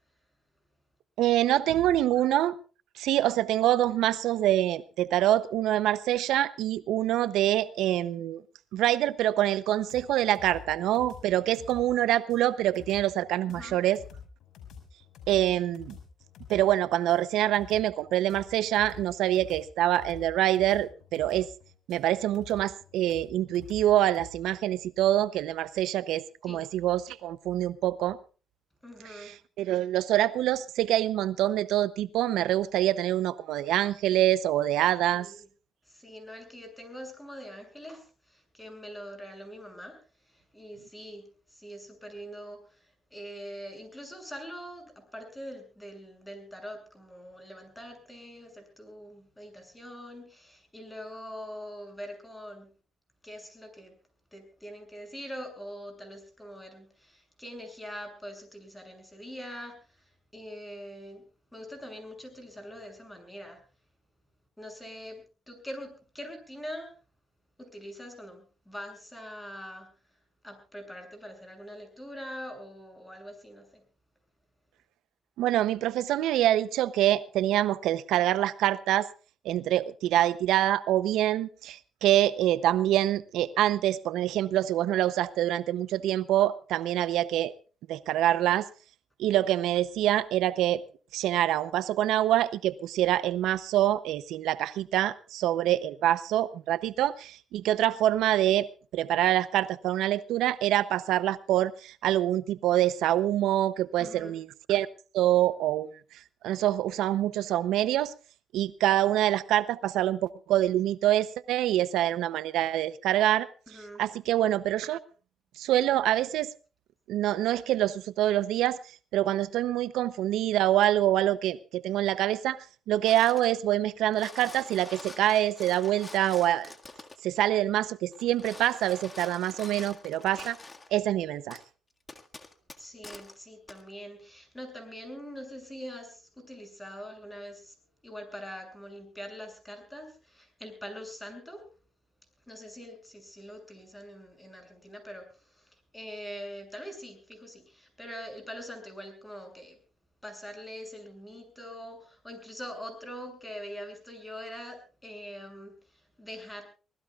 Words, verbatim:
Eh, no tengo ninguno, sí, o sea, tengo dos mazos de, de tarot, uno de Marsella y uno de em, Rider, pero con el consejo de la carta, ¿no? Pero que es como un oráculo, pero que tiene los arcanos mayores. Em, pero bueno, cuando recién arranqué me compré el de Marsella, no sabía que estaba el de Rider, pero es, me parece mucho más eh, intuitivo a las imágenes y todo que el de Marsella, que es, como decís vos, confunde un poco. Ujú. Pero los oráculos, sé que hay un montón de todo tipo, me re gustaría tener uno como de ángeles o de hadas. Sí, no, el que yo tengo es como de ángeles, que me lo regaló mi mamá. Y sí, sí, es súper lindo. Eh, incluso usarlo aparte del, del, del tarot, como levantarte, hacer tu meditación y luego ver con qué es lo que te tienen que decir o, o tal vez como ver qué energía puedes utilizar en ese día. Eh, me gusta también mucho utilizarlo de esa manera. No sé, ¿tú qué, ru- qué rutina utilizas cuando vas a, a prepararte para hacer alguna lectura o, o algo así? No sé. Bueno, mi profesor me había dicho que teníamos que descargar las cartas entre tirada y tirada, o bien que eh, también eh, antes, por ejemplo, si vos no la usaste durante mucho tiempo, también había que descargarlas. Y lo que me decía era que llenara un vaso con agua y que pusiera el mazo eh, sin la cajita sobre el vaso un ratito, y que otra forma de preparar las cartas para una lectura era pasarlas por algún tipo de sahumo, que puede ser un Ujú. incienso o un... Nosotros usamos muchos sahumerios y cada una de las cartas pasarle un poco del humito ese y esa era una manera de descargar. Ujú. Así que bueno, pero yo suelo, a veces, no, no es que los uso todos los días, pero cuando estoy muy confundida o algo, o algo que, que tengo en la cabeza, lo que hago es voy mezclando las cartas y la que se cae se da vuelta o a- se sale del mazo, que siempre pasa, a veces tarda más o menos, pero pasa. Ese es mi mensaje. Sí, sí, también. No, también no sé si has utilizado alguna vez, igual para como limpiar las cartas, el palo santo. No sé si, si, si lo utilizan en, en Argentina, pero eh, tal vez sí, fijo sí. Pero el palo santo, igual como que pasarles el humito, o incluso otro que había visto yo era em, dejar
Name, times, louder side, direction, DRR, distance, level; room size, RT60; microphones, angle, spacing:
voice 1, 1.2-2.6 3.0-8.4 8.7-14.0 15.3-16.0 16.5-21.5 21.9-28.2 29.6-35.3 75.4-79.1 79.4-87.5 87.9-88.7 89.2-90.8 91.1-98.7 98.9-104.9 105.1-105.9 106.4-108.1 108.5-113.5 114.0-115.0 115.6-116.5 117.1-126.7 127.2-130.6 130.9-131.6, right 13 dB, 90° right, 15 dB, 0.7 m, -25 dB
shark is near, 9.9-24.3, left 7 dB, 80° left, 5.5 m, -48 dB
voice 2, 28.8-29.3 35.1-35.5 35.8-40.0 40.2-52.7 53.2-53.9 54.3-61.2 61.5-63.6 64.6-66.9 67.6-69.9 70.4-73.8 104.0-104.4 113.7-114.0 129.7-129.9 132.8-137.7 138.0-141.6 142.5-149.8 150.2-156.6, equal, 10° left, 5 dB, 7.4 m, -43 dB
sound 1, 123.0-123.6 124.0-127.2 128.1-130.9 131.5-131.6 132.1-133.3 133.7-133.8, left 3 dB, 25° left, 1.9 m, -47 dB
25.0 x 19.0 x 2.4 m, 0.36 s
cardioid pair, 90°, 0 cm